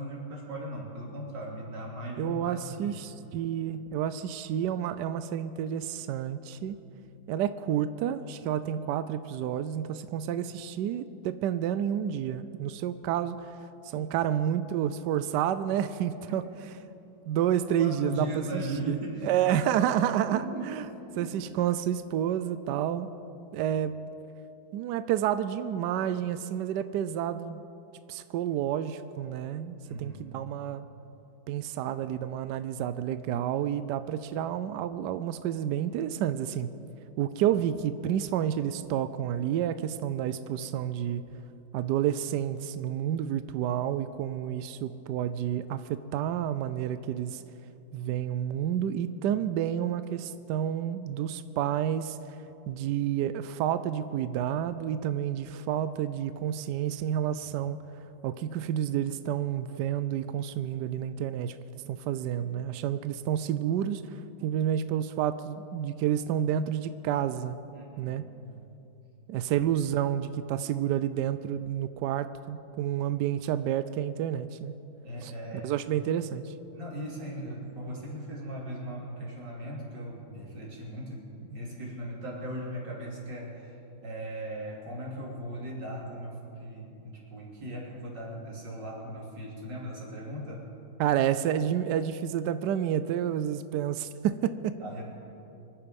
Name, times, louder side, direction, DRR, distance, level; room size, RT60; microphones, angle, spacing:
voice 1, 0.0-3.0 14.1-14.3 16.3-16.4 17.8-19.7 20.3-20.8 21.2-21.4 29.9-30.3 67.7-68.6 75.0-75.7 76.7-90.7 94.8-95.0, right 1 dB, 55° right, -4 dB, 3.7 m, -38 dB
voice 2, 2.2-6.8 7.3-13.4 13.8-16.4 17.3-20.9 21.2-23.1 23.5-24.0 24.7-27.6 28.1-30.8 31.5-36.7 37.2-41.2 41.7-47.4 47.9-52.2 52.7-57.8 58.2-61.6 61.9-64.0 64.4-67.6 68.0-68.2 69.3-74.7 75.2-75.3 75.6-76.5 91.0-94.7, right 10 dB, 75° right, 12 dB, 1.0 m, -30 dB
25.0 x 10.5 x 5.2 m, 2.9 s
omnidirectional pair, 2.3 m